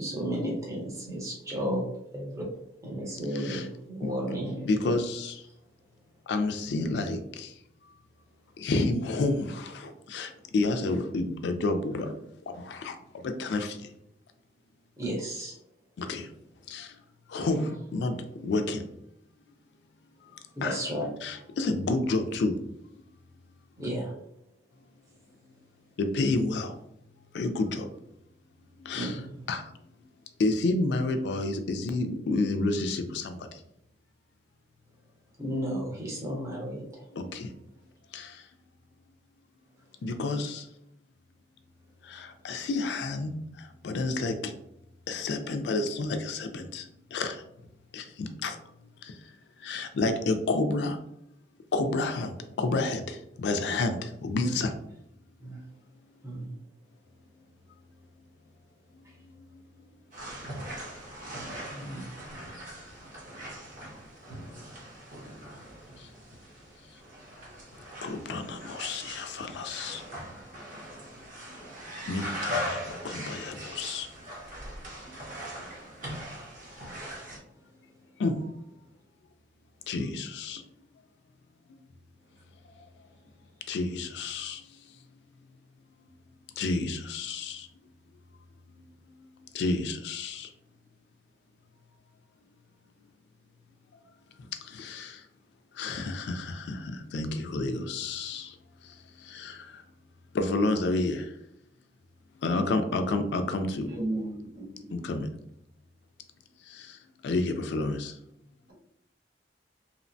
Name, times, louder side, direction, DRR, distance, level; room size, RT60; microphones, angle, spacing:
voice 1, 0.0-1.9 2.1-2.4 2.8-4.9 15.0-15.5 17.6-17.7 20.6-21.1 23.8-24.1 28.9-29.4 35.4-37.1 55.4-55.6 56.2-56.6 61.7-62.1, equal, 15° right, -4 dB, 0.7 m, -33 dB
voice 2, 3.3-3.7 4.0-4.1 4.7-5.4 6.3-7.5 8.6-12.1 12.5-13.0 13.2-13.8 16.0-16.3 16.7-16.9 17.3-18.2 18.4-18.8 20.6-20.8 21.2-22.6 26.0-26.8 27.3-27.9 28.8-29.2 29.5-29.7 30.4-33.5 37.1-37.5 38.1-38.4 40.0-40.6 42.1-44.5 45.1-46.9 47.1-47.4 47.9-48.6 49.0-49.1 49.6-51.0 51.7-54.7 68.0-70.0 72.1-74.1 78.2-78.4 79.9-80.6 83.7-84.6 86.6-87.7 89.5-90.5 94.6-95.2 95.8-98.5 99.3-99.8 100.3-101.3 102.4-103.9 104.9-105.3 106.7-107.0 107.2-108.1, left 2 dB, 65° left, 7 dB, 0.3 m, -30 dB
sound 1, 60.1-77.4, equal, 45° right, 0.9 m, -40 dB
voice 3, 103.8-104.9, right 2 dB, 70° right, -7 dB, 1.3 m, -34 dB
2.8 x 2.1 x 2.6 m, 0.76 s
head